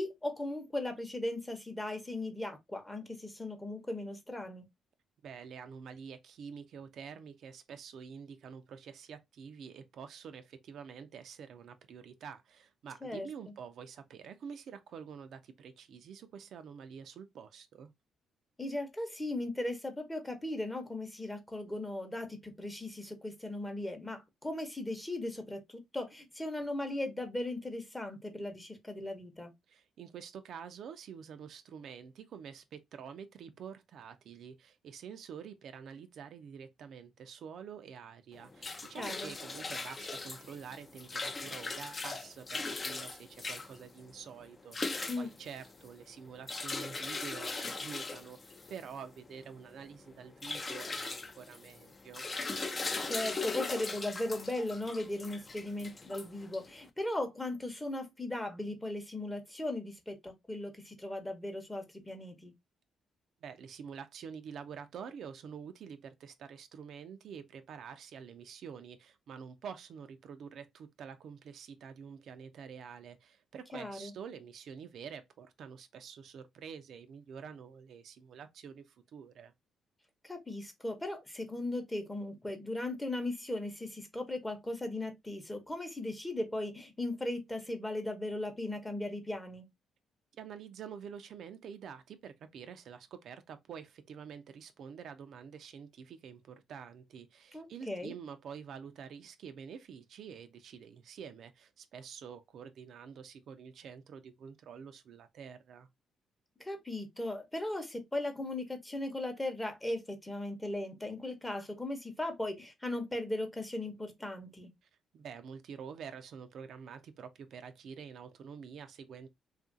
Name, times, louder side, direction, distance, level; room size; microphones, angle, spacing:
voice 1, 0.0-4.6 13.0-13.3 18.6-29.5 39.0-39.3 45.1-45.3 53.0-62.5 73.7-74.1 80.2-89.7 97.5-98.1 106.6-114.7, left 1 dB, 10° left, 0.8 m, -37 dB
voice 2, 5.2-17.9 29.7-52.2 63.4-79.5 90.3-105.9 115.1-119.3, right 7 dB, 70° right, 0.4 m, -47 dB
sound 1, 38.3-56.9, left 3 dB, 30° left, 0.4 m, -40 dB
2.8 x 2.4 x 2.5 m
cardioid pair, 90°, 0 cm